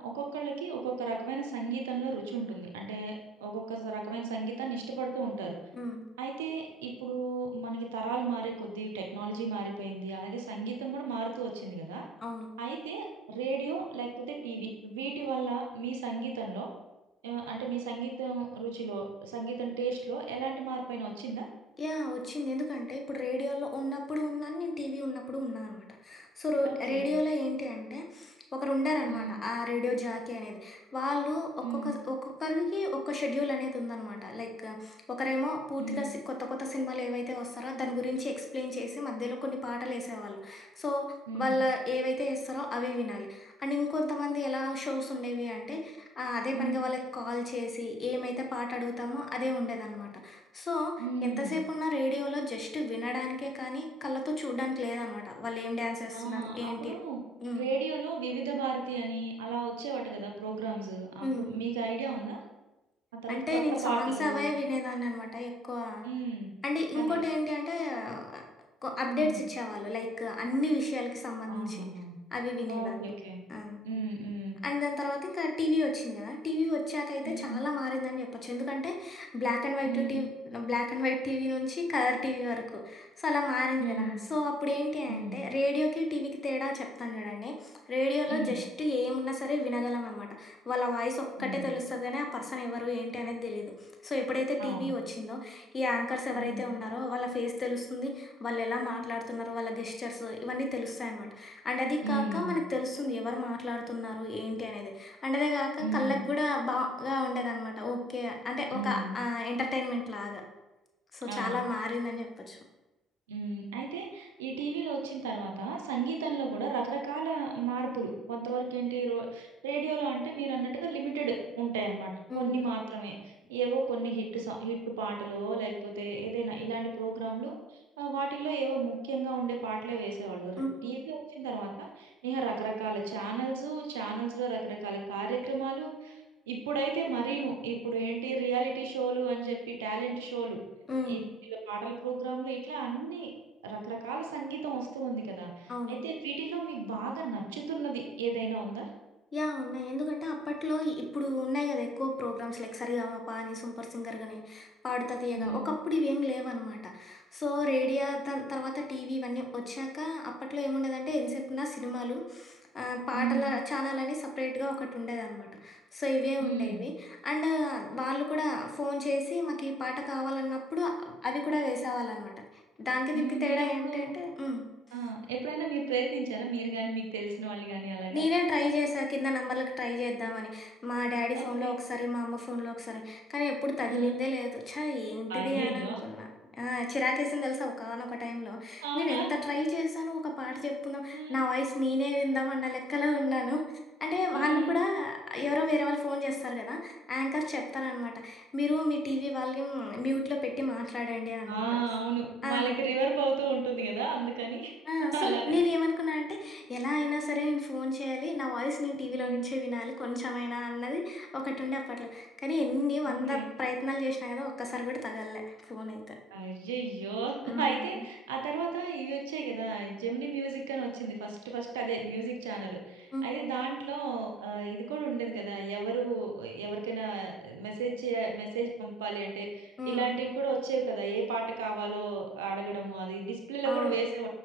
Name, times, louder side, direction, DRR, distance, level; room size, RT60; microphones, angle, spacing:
voice 1, 0.0-3.1 3.4-5.6 6.2-12.0 12.6-16.7 17.2-21.4 26.6-27.1 29.1-29.4 31.6-32.0 35.8-36.1 41.3-41.6 46.5-46.8 51.0-51.6 56.1-57.2 57.5-62.4 63.2-64.5 66.0-66.5 66.9-67.2 69.2-69.4 71.5-72.2 72.7-73.4 73.8-74.6 77.2-77.6 79.8-80.2 83.8-84.2 85.1-85.4 88.3-88.6 91.4-91.7 94.6-94.9 96.3-96.6 102.0-102.6 105.8-106.2 108.7-109.2 111.3-111.6 113.3-127.5 128.0-136.1 136.5-140.6 141.1-141.2 141.5-143.3 143.6-148.9 155.3-155.7 163.1-163.5 166.4-166.8 173.1-174.1 174.9-178.2 181.3-181.8 183.9-184.2 185.3-186.0 188.8-189.3 191.1-191.4 194.3-194.8 201.5-204.7 205.0-205.5 207.2-207.6 209.2-209.4 213.1-213.5 216.3-234.3, right 4 dB, 80° right, 2 dB, 0.5 m, -34 dB
voice 2, 21.8-41.1 41.3-50.9 51.2-57.0 57.4-57.7 61.2-61.6 63.3-66.1 66.6-68.4 68.8-71.8 72.3-73.1 73.5-73.8 74.6-93.7 94.0-110.4 111.1-112.6 122.3-122.6 130.6-130.9 140.9-141.4 145.7-146.0 149.3-166.9 167.2-172.3 172.8-174.6 178.1-186.3 186.5-193.6 194.0-201.7 202.4-202.8 204.9-216.2 217.4-218.1 223.1-223.2 229.8-230.1 233.6-234.0, left 2 dB, 35° left, 2 dB, 0.8 m, -32 dB
5.7 x 2.6 x 3.2 m, 1.0 s
hypercardioid pair, 50°, 0 cm